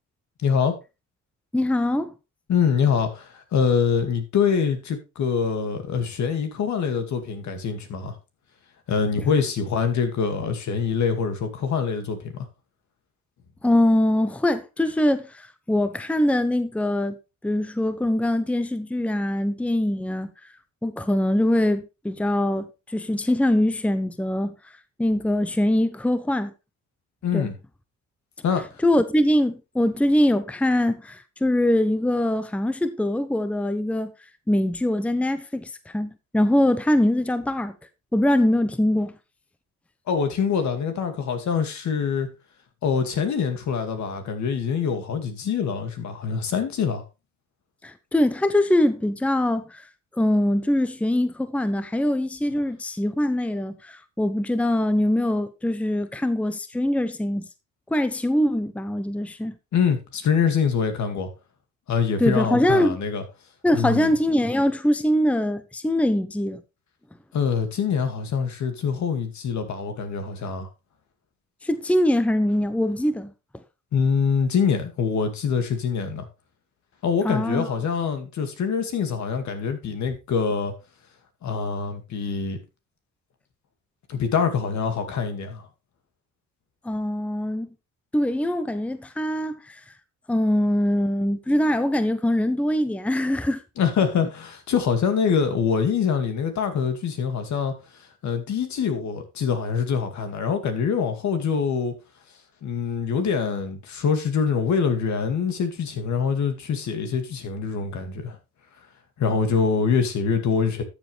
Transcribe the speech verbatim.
你好。你好。嗯，你好。呃，你对这个呃悬疑科幻类的作品感兴趣吗？呃，你会喜欢这个悬疑类或者说科幻类的作品吗？嗯，会，就是我看的那个，比如说各种各样的电视剧啊、电影啊，我可能就会比较就是倾向于选择那个悬疑科幻。对。嗯，那就我最近，我最近有看，就是一个好像是德国的一个美剧，我在 Netflix 看的，然后它的名字叫《Dark》，我不知道你有没有听过。哦，我听过的那个 Dark 好像是哦前几年出来的吧，感觉已经有好几季了，是吧？好像三季了。对，它就是比较，嗯，就是悬疑科幻的，还有一些就是奇幻类的。我不知道你有没有就是看过《Stranger Things》怪奇物语吧？我记得是。嗯，Stranger Things 我也看过，呃，也非对对，常好看啊。好像那个，对，好像嗯，今年要出新的新的一季了。呃，今年好像是最后一季了吧？我感觉好像。是今年还是明年？我不记得。嗯，今年我记得是今年的啊，我感觉好啊。像就《Stranger Things》好像感觉比那个呃比比《Dark》好像要好看一点啊。嗯，对，因为我感觉他，嗯，不知道呀，我感觉可能人多一点。就好像那个我印象里那个《Dark》的剧情好像，呃，第一季我记得好像是最好看的，然后感觉越往后就嗯有点说是就是那种为了圆一些剧情，然后就去写一些剧情这种感觉，然后就越写越多，越写。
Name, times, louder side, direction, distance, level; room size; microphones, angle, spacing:
voice 1, 0.4-0.7 2.5-8.1 8.9-12.5 27.2-27.6 28.4-28.8 40.1-42.3 42.8-47.0 59.7-61.3 61.9-63.2 63.7-64.1 67.3-70.7 73.9-76.3 77.0-80.7 81.4-82.6 84.1-85.7 93.8-97.7 98.2-101.9 102.6-108.4 109.2-110.8, left 6 dB, 70° left, 2.4 m, -24 dB
voice 2, 1.5-2.1 13.6-17.2 17.4-20.5 20.8-22.7 22.9-24.7 25.0-26.5 27.3-27.5 28.8-34.1 34.5-37.7 38.1-39.2 47.8-49.9 50.2-57.5 57.9-59.5 62.2-63.0 63.6-66.6 71.6-73.3 77.2-77.7 86.8-87.7 88.1-89.8 90.3-93.6, left 1 dB, 5° left, 0.8 m, -23 dB
13.0 x 7.1 x 3.4 m
cardioid pair, 90°, 30 cm